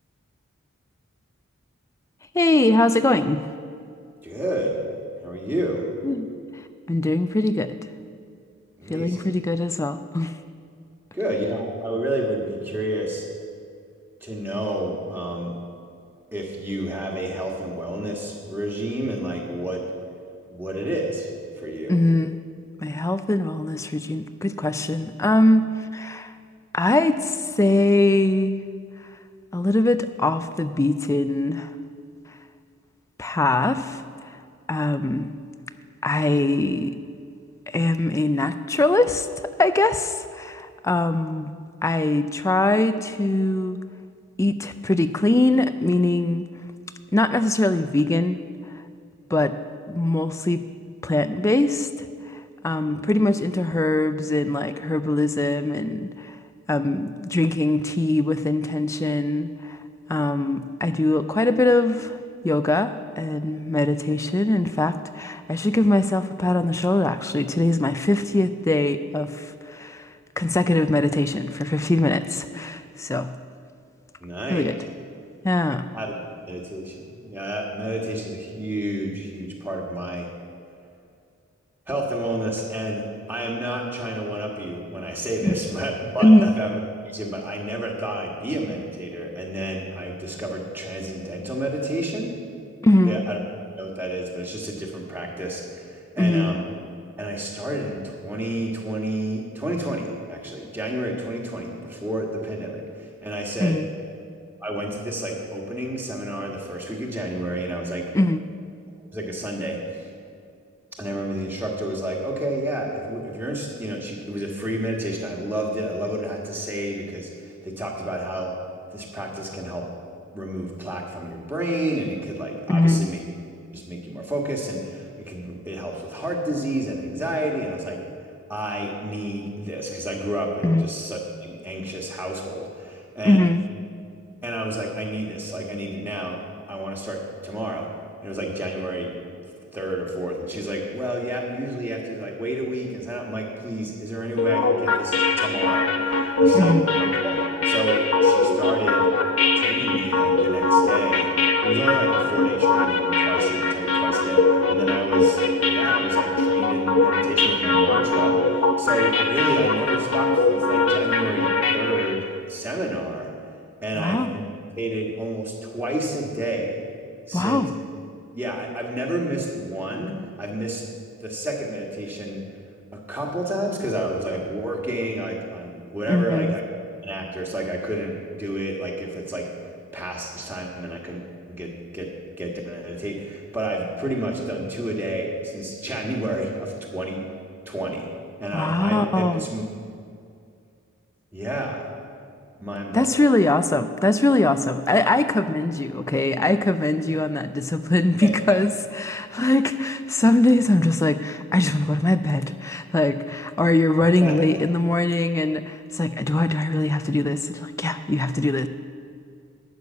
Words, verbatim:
Hey, how's it going? Good. How are you? Good. I'm doing pretty good. Feeling Nice. pretty good as well. Good. You know, I really would be curious to know um, if you have a health and wellness regime and like what what it is for you. Mhm. My health and wellness routine. Good question. Um, I'd say a little bit off the beaten path. Um, I am a naturalist, I guess. Um, I try to eat pretty clean, meaning not necessarily vegan, but mostly plant based. Um, pretty much into herbs and like herbalism and um, drinking tea with intention. Um, I do quite a bit of yoga and meditation. In fact, I should give myself a pat on the shoulder actually. Today is my fiftieth day of consecutive meditation for fifteen minutes. So, really Nice. good. Yeah. I love meditation. Yeah, meditation is a huge, huge part of my health and wellness. And I am not trying to one up you when I say this, but, but about Mm. meditation, but I never thought I'd be a meditator. And then I discovered transcendental meditation. Yeah, I don't Mhm. know what that is, but it's just a different practice. And um, Mhm. and I started in twenty twenty, twenty twenty, actually, January twenty twenty, before the pandemic. And I said, Mhm. I went to this like opening seminar the first week of January, and I was like, it Mhm. was like a Sunday. And I remember the instructor was like, okay, yeah, if, if you're interested, you know, she, it was a free meditation. I loved it. I love what it had to say because they talked about how this practice can help remove plaque from your brain, and it could like obviously make Mhm. just make you more focused, and it can it helps with heart disease and anxiety. And I was like, I need this because I grew up in just such an anxious household, and Mhm. and I was like, I need this, like I need it now. I want to start tomorrow. And it was like January third or fourth, and she's like, well, yeah, usually you have to like wait a week. And I'm like, please, is there any way I can get this tomorrow? And she's like, okay. So she started training me like the next day. It was only like a four day training, twice a t- twice a day. And then I was, yeah, I was like trained in meditation with my mantra. So really, I never stopped since that January third seminar, and I've Wow. meditated almost twice a day since. Wow. Yeah, I, I've never missed one. I've missed the second meditation a couple times because I was like working, like on whatever, like I, an Mhm. actor, so like I couldn't do it. Like if it's like past this time, and then I couldn't get get get to meditate. But I've pretty much done two a day since January of twenty twenty, and I I am just Wow. yeah, my my That's really awesome. That's really awesome. I, I commend you, okay? I commend you on that discipline thank you. because, like, some days I'm just like, I just want to go to my bed. Like, or you're running late in the morning and it's like, do I, do I really have to do this? And you're like, yeah, you have to do this.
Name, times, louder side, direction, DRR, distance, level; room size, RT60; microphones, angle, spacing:
voice 1, 2.3-3.5 6.0-6.3 6.9-7.7 8.9-10.4 21.9-22.4 22.8-26.3 26.7-28.6 29.5-31.7 33.2-34.0 34.7-35.3 36.0-37.0 37.7-39.3 39.6-41.5 41.8-43.8 44.4-46.5 47.1-48.4 48.7-48.8 49.3-49.5 49.9-50.6 51.0-56.4 56.7-59.8 60.1-62.2 62.4-70.1 70.4-73.3 74.5-74.8 75.4-75.9 85.4-85.5 86.2-86.5 92.8-93.2 96.2-96.5 103.6-103.9 108.1-108.4 122.7-123.1 130.6-130.8 133.2-133.7 146.5-146.9 164.0-164.3 167.3-167.7 176.1-176.6 188.5-189.4 192.9-208.7, left 2 dB, 15° left, 11 dB, 0.3 m, -22 dB
voice 2, 4.2-4.9 5.2-5.8 8.8-9.2 11.1-13.2 14.2-15.5 16.3-19.8 20.5-21.3 21.5-22.0 52.9-53.1 74.2-74.7 75.9-76.1 76.5-80.3 81.9-86.8 87.0-92.3 93.0-93.4 93.8-96.6 97.2-103.8 104.6-108.1 109.1-110.1 111.0-118.5 118.9-119.9 120.3-123.2 123.7-128.0 128.5-133.5 134.4-136.4 136.7-137.9 138.2-139.1 139.4-147.4 147.6-149.0 149.5-151.3 151.6-155.4 155.7-163.3 163.8-164.4 164.8-166.8 167.3-167.7 168.3-170.8 171.2-172.4 172.9-176.6 177.0-179.5 179.9-182.1 182.4-187.2 187.7-188.1 188.4-189.6 191.3-191.9 192.6-193.1 198.2-198.3 204.2-204.4, right 1 dB, 10° right, -1 dB, 1.5 m, -29 dB
sound 1, 144.4-162.2, left 3 dB, 75° left, 0.9 m, -21 dB
12.0 x 6.4 x 8.2 m, 2.4 s
head